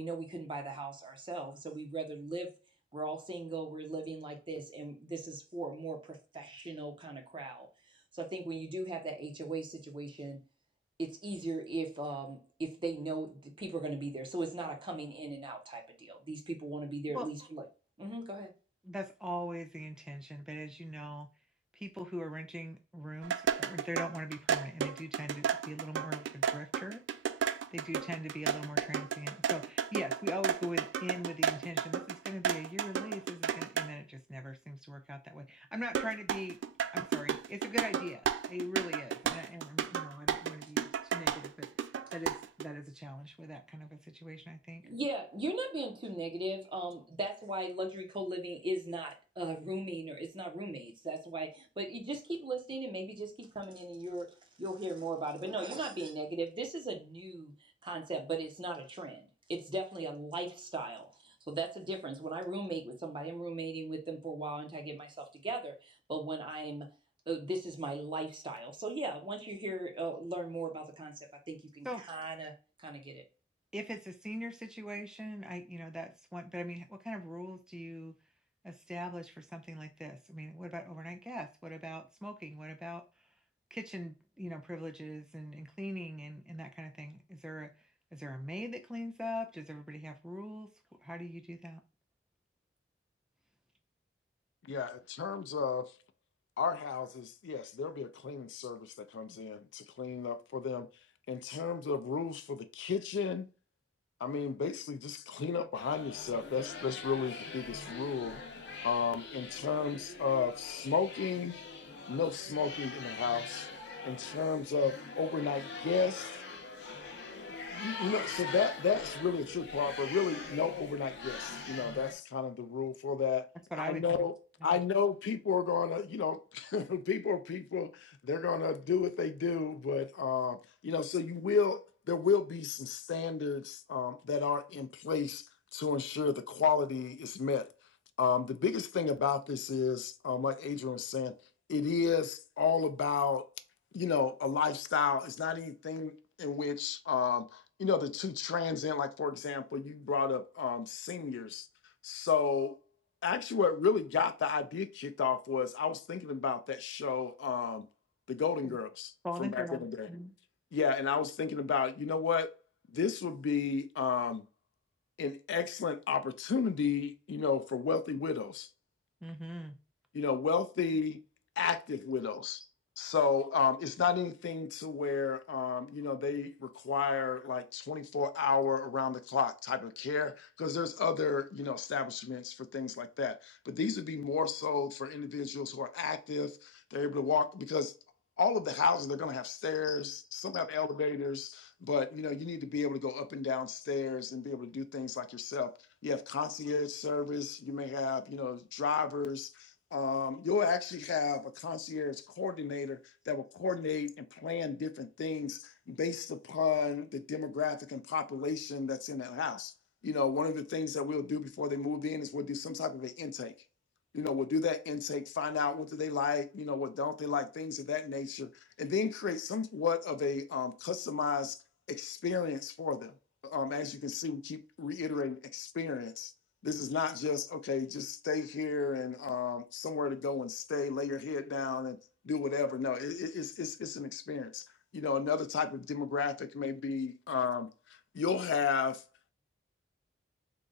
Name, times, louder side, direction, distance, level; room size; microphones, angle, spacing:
voice 1, 0.0-2.5 2.9-10.4 11.0-17.6 18.0-18.5 39.3-39.4 44.8-54.3 54.6-66.9 67.3-71.1 71.5-73.2, right 2 dB, 30° right, 0.8 m, -39 dB
voice 2, 18.8-21.3 21.7-27.0 27.7-36.6 36.9-41.7 42.1-44.9 71.8-72.0 73.7-78.2 78.6-83.0 83.7-87.7 88.1-90.7 91.0-91.8 123.7-124.3 124.6-124.8 158.6-158.8 159.2-160.4 169.2-169.8, equal, 5° right, 0.3 m, -42 dB
sound 1, 23.2-33.9 35.9-42.6, right 7 dB, 90° right, 0.3 m, -33 dB
voice 3, 94.7-95.9 96.6-100.9 101.3-103.5 104.2-108.4 108.8-111.6 112.1-113.7 114.0-116.3 117.7-123.5 123.8-124.3 124.6-130.6 130.8-131.8 132.1-135.4 135.7-137.7 138.2-141.3 141.7-143.4 143.9-151.7 152.0-152.8 153.2-157.8 158.3-159.1 159.4-160.1 160.7-162.5 162.9-164.4 165.2-168.7 170.1-171.2 171.6-172.6 173.0-187.9 188.4-195.7 196.0-199.5 199.9-203.0 203.3-209.7 210.0-213.5 214.1-218.5 218.8-221.6 221.9-223.1 223.4-226.3 226.6-232.0 232.3-234.7 234.9-237.7 238.1-239.0, left 6 dB, 90° left, 0.4 m, -32 dB
sound 2, 105.7-122.1, left 4 dB, 70° left, 0.8 m, -43 dB
3.8 x 2.4 x 3.9 m
head